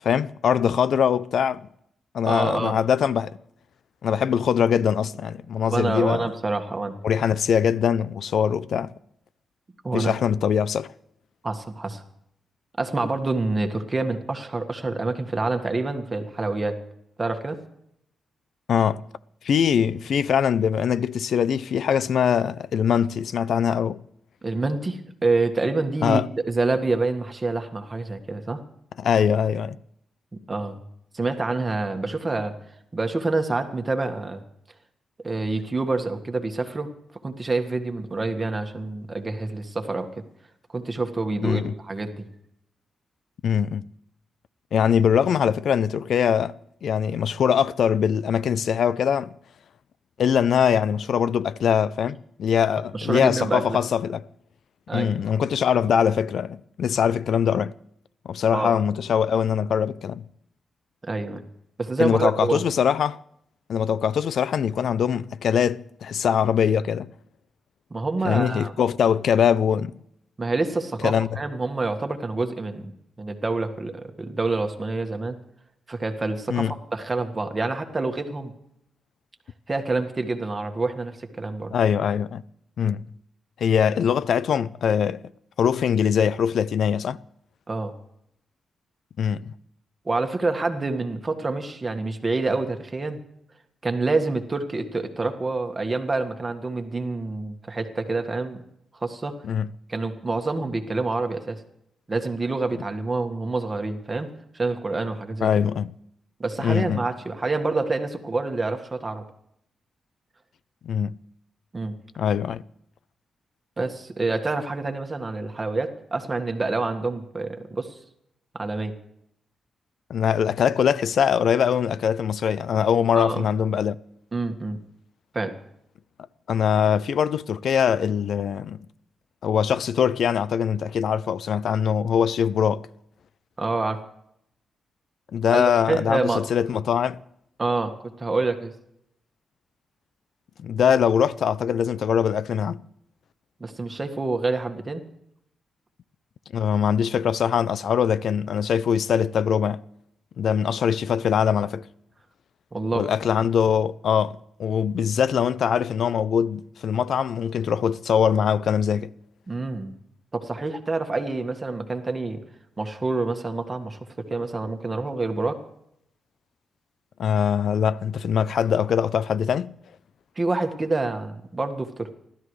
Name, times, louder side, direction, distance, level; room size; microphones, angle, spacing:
voice 1, 0.0-1.7 2.1-3.3 4.0-6.3 7.0-8.9 9.9-10.9 18.7-19.0 19.4-24.0 26.0-26.3 29.0-29.8 41.4-41.7 43.4-43.8 44.7-46.5 46.8-49.3 50.2-54.2 54.9-57.7 58.2-60.2 62.0-63.2 63.7-67.1 68.2-69.9 71.0-71.3 76.5-76.7 81.7-82.4 82.8-83.0 83.6-85.2 85.6-87.2 89.2-89.5 99.4-99.7 105.4-105.9 106.6-107.0 110.8-111.1 112.2-112.6 120.1-124.0 126.5-128.8 129.4-132.8 135.3-137.2 140.6-142.8 146.5-149.8 150.4-151.8 152.9-159.1 167.2-169.7, left 8 dB, 75° left, 0.5 m, -22 dB
voice 2, 2.2-2.8 5.7-6.9 9.8-10.1 11.4-12.0 12.8-16.8 17.2-17.6 24.4-28.6 30.3-30.8 31.1-32.5 32.9-34.4 35.2-36.9 37.2-40.1 40.7-42.2 52.9-53.8 54.9-55.1 58.5-58.7 61.0-61.4 61.8-62.6 67.9-68.7 70.4-72.9 73.2-75.4 75.9-78.5 79.7-81.7 87.7-87.9 90.0-93.2 93.8-98.6 98.9-99.3 99.9-101.6 102.1-105.5 106.4-109.2 111.7-111.9 113.8-118.0 118.5-118.9 123.1-123.4 124.3-124.8 125.3-125.5 133.6-134.0 135.5-136.4 137.6-138.7 143.6-145.0 152.7-153.1 159.5-159.9 160.3-162.4 162.8-165.6 170.3-172.1, right 3 dB, 25° right, 1.7 m, -27 dB
29.0 x 13.0 x 3.2 m
cardioid pair, 100°, 0 cm